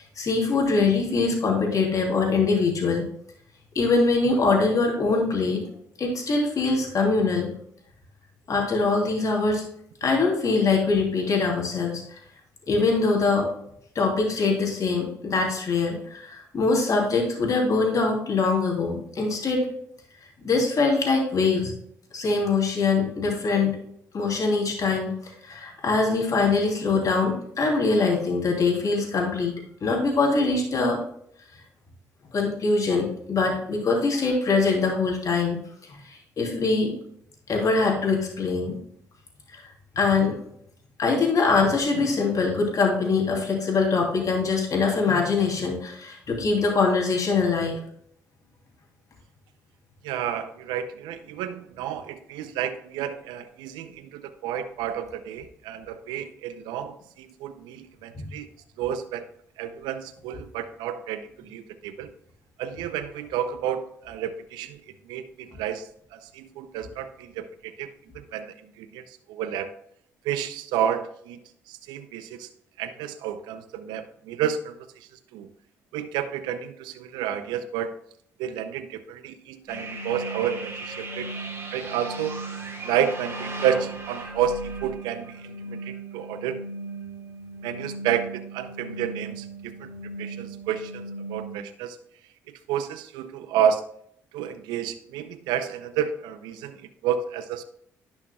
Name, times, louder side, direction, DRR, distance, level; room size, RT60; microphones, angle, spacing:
voice 1, 0.2-3.1 3.7-5.6 6.0-7.5 8.5-9.6 10.0-12.0 12.7-13.5 13.9-19.7 20.4-21.7 22.1-23.8 24.1-25.1 25.4-31.0 32.3-35.6 36.0-36.9 37.5-38.7 39.5-39.6 39.9-40.4 41.0-47.8 58.3-58.4, left 4 dB, 50° left, 0 dB, 3.0 m, -23 dB
voice 2, 50.0-58.5 58.8-59.2 59.6-62.1 62.6-69.7 70.2-71.4 71.7-72.5 72.8-75.5 75.9-77.9 78.4-81.3 81.7-82.4 82.8-86.6 87.6-89.9 90.2-91.0 91.3-92.0 92.5-93.8 94.3-97.6, right 9 dB, 80° right, 10 dB, 0.6 m, -30 dB
sound 1, 79.7-91.6, right 2 dB, 35° right, 2.3 m, -37 dB
11.0 x 6.2 x 2.3 m, 0.68 s
hypercardioid pair, 55°, 7 cm